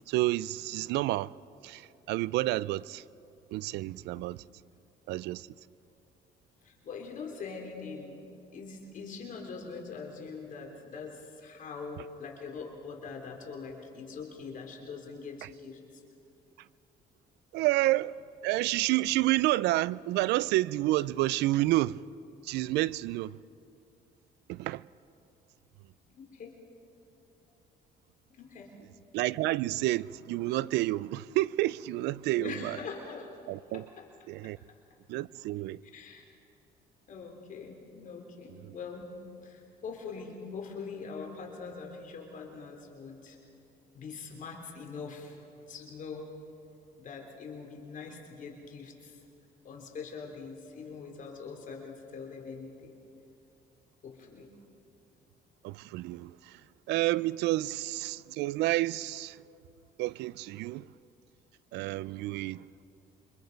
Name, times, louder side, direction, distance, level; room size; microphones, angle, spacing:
voice 1, 0.1-1.3 1.6-3.0 3.5-4.4 5.1-5.5 17.5-18.2 18.4-22.0 22.4-23.4 24.5-24.9 29.1-32.8 33.5-33.9 34.3-34.6 35.1-35.8 38.6-38.7 55.6-56.6 56.9-59.4 60.0-60.9 61.7-62.6, right 17 dB, 85° right, 0.5 m, -29 dB
voice 2, 6.6-8.2 8.5-16.0 26.2-26.5 28.3-28.7 32.4-33.3 33.7-34.1 35.9-36.2 37.1-39.1 39.4-43.4 43.9-45.4 45.7-46.3 47.0-49.2 49.6-52.9 54.0-54.5, left 5 dB, 50° left, 3.4 m, -43 dB
27.5 x 25.5 x 5.3 m
cardioid pair, 110°, 17 cm